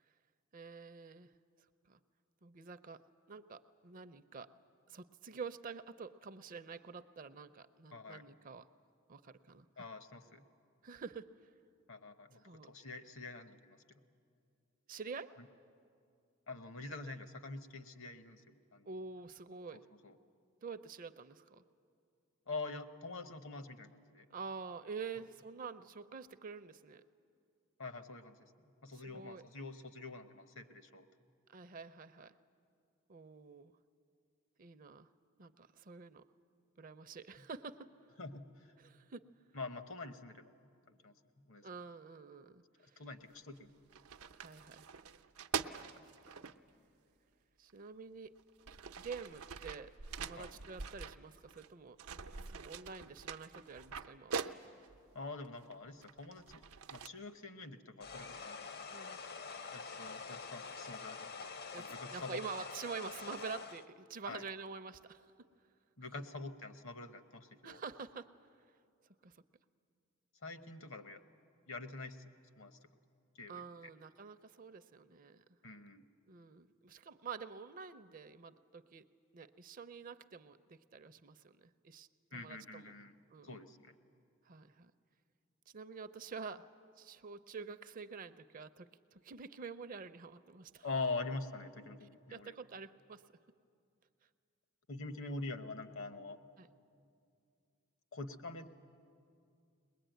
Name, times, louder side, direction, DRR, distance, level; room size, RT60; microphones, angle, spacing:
voice 1, 0.5-1.3 1.9-2.0 2.4-4.5 4.9-8.6 9.1-9.9 10.8-11.4 12.5-12.7 14.9-15.4 18.9-19.9 20.6-21.6 24.3-27.0 29.0-29.4 31.5-32.3 33.1-33.7 34.6-35.1 35.4-36.2 36.8-37.9 38.8-39.3 41.6-43.0 44.4-44.9 45.7-46.1 47.6-48.4 49.0-52.0 52.5-54.4 58.9-59.2 61.7-65.3 67.6-68.3 69.2-69.4 73.5-75.4 76.3-79.1 79.3-82.9 83.3-83.6 84.4-84.9 85.7-86.7 87.0-90.9 92.0-93.2 96.6-96.7, right 5 dB, 40° right, 11 dB, 0.5 m, -48 dB
voice 2, 7.9-8.2 9.8-10.4 11.9-13.8 16.5-18.9 19.7-20.1 22.5-24.3 27.8-28.4 28.8-31.0 38.2-38.4 39.5-40.5 40.9-41.7 43.0-43.7 50.4-50.5 55.1-56.6 56.9-58.8 59.7-61.4 61.8-62.4 64.3-64.4 66.0-67.8 70.4-71.2 71.7-72.3 72.6-72.8 73.4-73.6 75.6-76.0 82.3-83.1 83.4-83.9 90.8-92.6 94.9-96.4 98.1-98.7, left 3 dB, 65° left, 9 dB, 1.0 m, -45 dB
sound 1, 43.4-43.6 43.9-46.5 47.7-47.8 48.4-51.7 52.0-55.0 55.6-57.1, right 5 dB, 90° right, 0.7 m, -44 dB
sound 2, 58.0-63.9, left 5 dB, 45° left, 0.7 m, -46 dB
22.0 x 21.0 x 9.1 m, 2.4 s
head